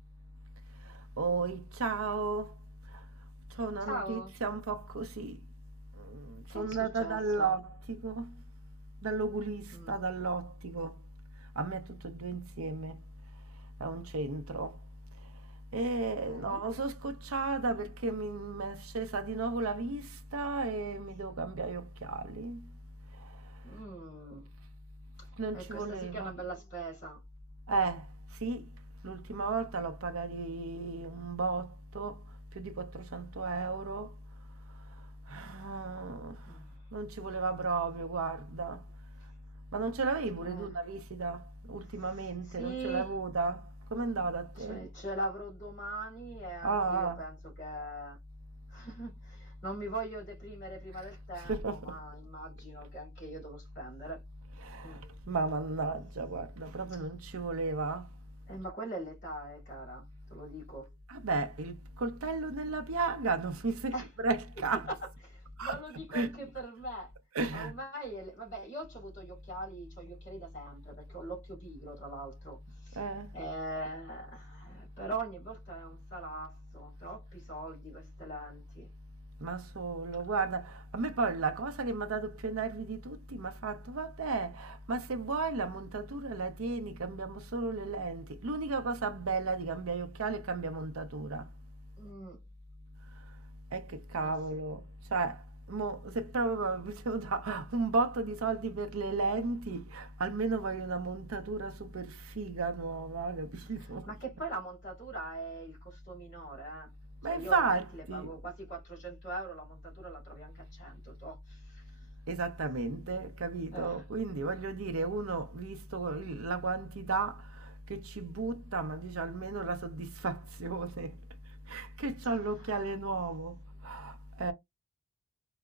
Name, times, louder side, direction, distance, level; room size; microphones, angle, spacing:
voice 1, 1.2-2.5 3.6-5.4 6.0-8.3 9.0-11.0 11.6-13.0 13.8-14.8 15.7-22.6 25.4-26.3 27.7-28.1 28.4-28.6 29.0-32.2 32.5-34.1 35.3-36.4 36.9-38.8 39.7-43.6 43.9-44.8 46.6-47.2 51.4-51.9 54.6-58.1 61.1-64.9 65.6-65.8 66.1-66.4 67.3-67.7 73.0-73.3 79.4-91.5 93.7-94.8 95.1-95.4 95.7-104.1 107.2-108.3 112.3-121.1 121.7-123.6 123.8-124.5, right 3 dB, 75° right, 0.6 m, -34 dB
voice 2, 3.8-4.3 6.5-7.5 9.7-10.0 16.3-16.6 23.6-24.5 25.2-25.3 25.5-27.2 36.5-36.7 40.4-40.7 42.2-42.3 42.6-43.1 44.5-48.2 48.7-54.2 54.8-55.0 56.9-57.0 58.5-60.9 63.9-64.1 64.9-65.0 65.3-67.1 67.5-73.0 73.3-78.9 92.0-92.4 94.2-94.3 103.8-106.9 107.3-112.0 113.7-114.0 122.6-122.8, right 2 dB, 60° left, 2.5 m, -42 dB
4.7 x 2.0 x 2.3 m
head